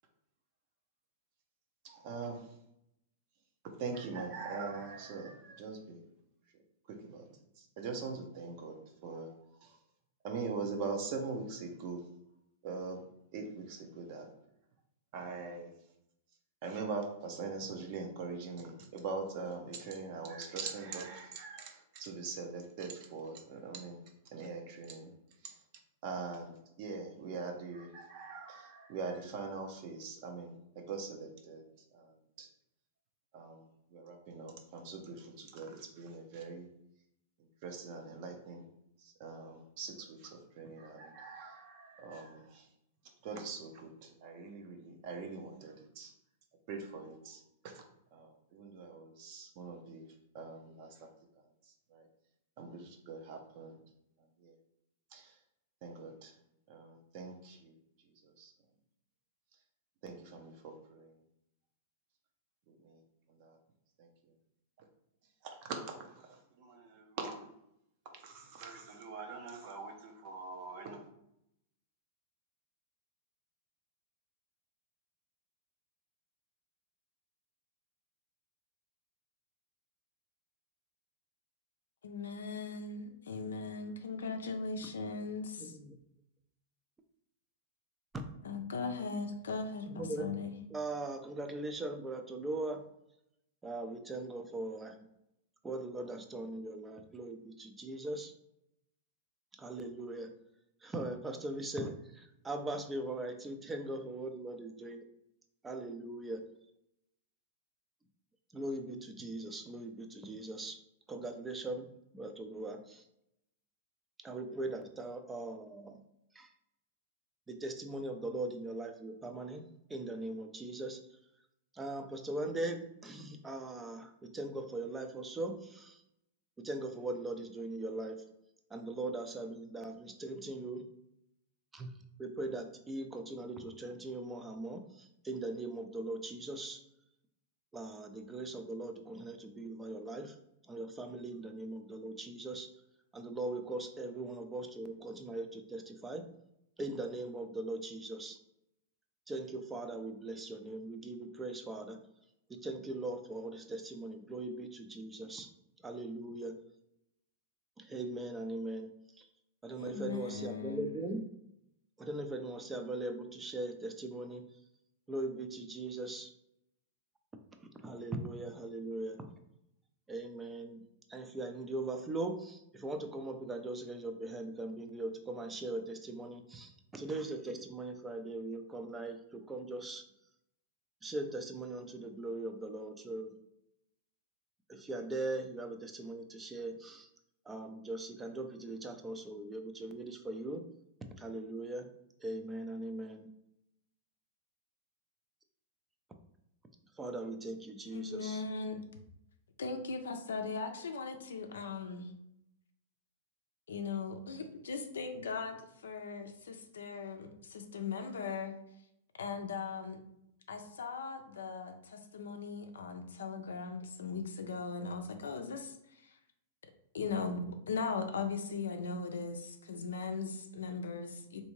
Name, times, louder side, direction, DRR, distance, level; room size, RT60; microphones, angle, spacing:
voice 1, 1.8-2.6 3.8-6.0 6.5-6.6 6.9-7.3 7.6-9.8 10.2-12.1 12.6-13.0 13.3-14.3 15.1-15.7 16.6-25.1 25.4-25.6 26.0-31.6 31.9-32.5 33.3-36.7 37.6-38.7 39.0-42.7 43.2-46.1 46.7-47.8 48.1-50.1 50.3-51.1 51.6-52.1 52.6-53.8 54.4-54.5 55.1-55.4 55.8-56.3 56.7-57.8 58.2-58.5 60.0-61.2 62.7-63.0 63.3-63.6 64.0-64.3 65.4-67.5 68.1-71.1, right 4 dB, 50° right, 3 dB, 0.7 m, -43 dB
voice 2, 82.0-85.8 88.4-90.6 159.8-160.9 197.9-198.8 199.6-202.1 203.7-208.5 209.2-210.0 210.5-216.2 216.9-221.4, left 4 dB, 90° left, 6 dB, 0.5 m, -39 dB
voice 3, 85.6-86.0 88.1-88.2 89.9-90.4 90.7-92.8 93.6-95.1 95.6-98.3 99.5-100.3 100.8-105.1 105.6-106.4 108.5-110.8 111.1-113.0 114.2-116.0 116.3-116.5 117.5-121.0 121.7-126.0 126.6-128.2 128.7-130.9 131.7-131.9 132.2-136.8 137.7-140.4 140.7-142.7 143.1-146.3 146.8-148.4 149.3-152.0 152.5-155.5 155.8-156.6 157.8-159.3 159.6-161.2 162.0-164.5 165.1-166.3 167.6-169.2 170.1-170.8 171.1-180.1 181.0-183.4 184.7-187.1 187.5-190.7 191.2-191.9 192.2-193.3 197.0-198.4, right 2 dB, 15° right, 5 dB, 0.5 m, -40 dB
3.4 x 2.7 x 3.0 m, 0.78 s
hypercardioid pair, 125°, 0 cm